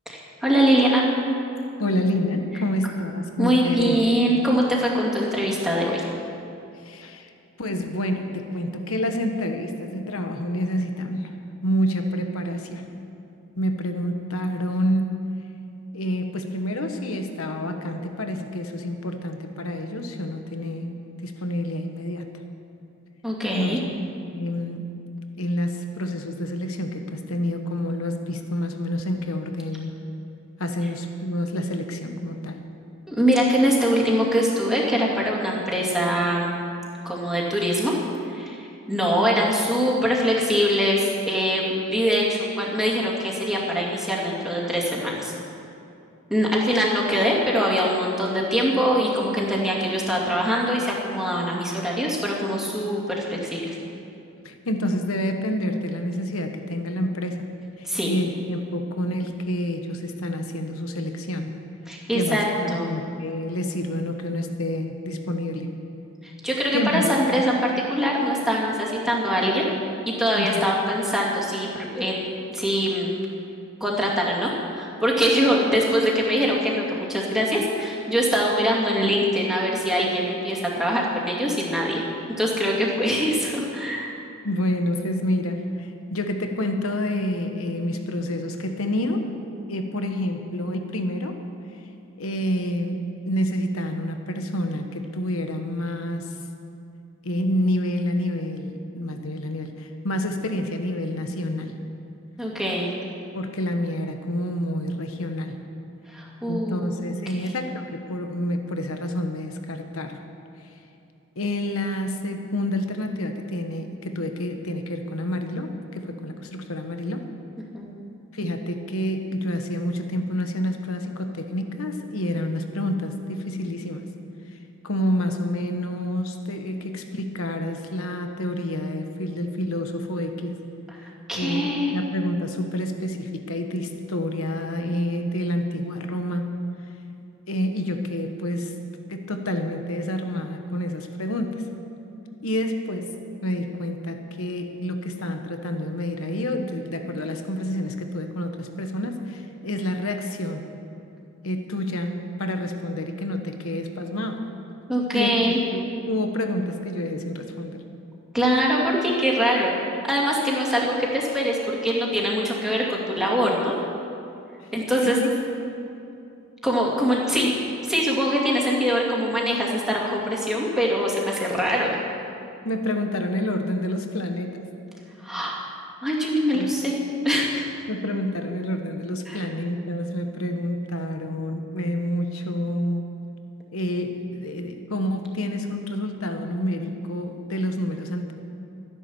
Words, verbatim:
Hola Liliana, Hola Lina, ¿cómo estás? ¿Cómo te muy ha ido? bien. ¿Cómo te fue con tu entrevista de hoy? Pues bueno, te cuento que las entrevistas de trabajo necesitan mucha preparación. Me preguntaron, eh, pues primero si estaba vacante, parece que eso es importante para ellos, si uno tiene disponibilidad inmediata. Ok. No sé, en, en los procesos de selección que tú has tenido, ¿cómo lo has visto más o menos en qué orden hacen los, los- la selección como tal? Mira que en este último que estuve, que era para una empresa como de turismo, no, eran súper flexibles, eh, y de hecho cua- me dijeron que sería para iniciar dentro de tres semanas. N- Al final no quedé, pero había un montón de tiempo y como que entendían que yo estaba trabajando y se acomodaban a mis horarios, fueron como súper flexibles. Entonces debe depender de la necesidad que tenga la empresa y del Sí, tiempo con el que ellos están haciendo su selección, que exacto. básicamente les sirve a uno que uno esté disponible. Yo creo que ¿Qué para más? esa empresa en particular no estaban necesitando a alguien y todavía Ujú. estaban pensando si, pr- en, si mm, contratar o no, porque yo después de que me dijeron que no, que muchas gracias, yo he estado mirando en LinkedIn a ver si alguien empieza a trabajar con ellos y nadie. Entonces creo que fue eso. Bueno, pues mira, yo que te cuento de eh, mis procesos que he tenido. Eh, por ejemplo, el primero, eh, necesitaban una persona que tuviera más eh, nivel a nivel, más nivel a nivel, más experiencia a nivel nacional, Ok. porque la mía era como muy regional. Uh, Entonces, ok. en esa creo que por, me- por esa razón me descartaron. En la segunda alternativa que tiene, que tuve que tiene que ver con Amarillo, que fue con la constructora Amarillo. Ujú. Fíjate que yo hacía mucho tiempo no hacía unas pruebas psicotécnicas y eran unas preguntas dificilísimas, como más o menos te- que explicaras la teoría del, fil- del filósofo X. Eh, una ¿Qué? pregunta súper específica y de historia eh, de la antigua Roma. Eh, y yo quedé pues que totalmente desarmada con esas preguntas. Y después me di cuenta que lo que estaban tratando de medir ahí, o de de acuerdo a las conversaciones que tuve con otras personas, es la reacción eh, tuya para responder y que no te quedes pasmado. Ok. Y aquí sí hubo preguntas que yo dejé sin responder. Claro, porque qué raro. Además que no es algo que te esperes porque no tiene mucho que ver con tu labor, ¿no? Entonces, Sí, como, como, sí, sí, supongo que tiene sentido ver cómo manejas estar bajo presión, pero se me hace raro. me preguntaron el orden de los planetas. Ay, yo ni me lo sé. Me preguntaron el orden de los planetas, me preguntaron eh, mucho eh, de- de cómo obtienes un resultado numérico de los números anteriores.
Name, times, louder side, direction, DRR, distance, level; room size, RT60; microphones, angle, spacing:
voice 1, 0.1-1.1 3.4-6.0 23.2-23.8 33.1-36.5 37.0-38.0 38.3-38.6 38.9-45.3 46.3-53.7 57.8-58.1 61.9-62.5 62.7-62.9 66.2-69.7 70.1-72.1 72.5-73.1 73.8-82.0 82.4-84.1 102.4-102.9 106.1-107.7 117.7-117.9 131.3-131.9 154.9-155.6 158.3-159.7 160.1-163.8 164.7-165.2 166.6-167.5 167.8-171.9 175.2-175.7 176.0-177.7 179.3-179.5, equal, ahead, -4 dB, 2.3 m, -23 dB
voice 2, 1.8-4.0 6.8-7.3 7.6-11.3 11.6-12.9 13.6-15.2 15.9-20.9 21.2-22.3 23.5-23.8 24.3-24.9 25.4-30.0 30.6-32.6 54.4-57.5 57.8-61.5 62.1-65.7 66.7-67.1 70.4-70.5 84.4-89.3 89.7-91.4 92.2-96.3 97.2-101.8 103.3-105.6 106.5-110.2 111.4-117.3 118.3-124.1 124.8-130.6 131.4-136.5 137.5-138.7 139.1-141.7 142.4-143.1 143.4-150.7 151.4-154.5 155.1-157.8 164.6-164.7 165.0-165.3 172.6-174.7 176.5-176.7 177.9-183.1 183.7-188.3, left 1 dB, 85° left, 6 dB, 1.2 m, -28 dB
13.5 x 10.5 x 7.1 m, 2.6 s
head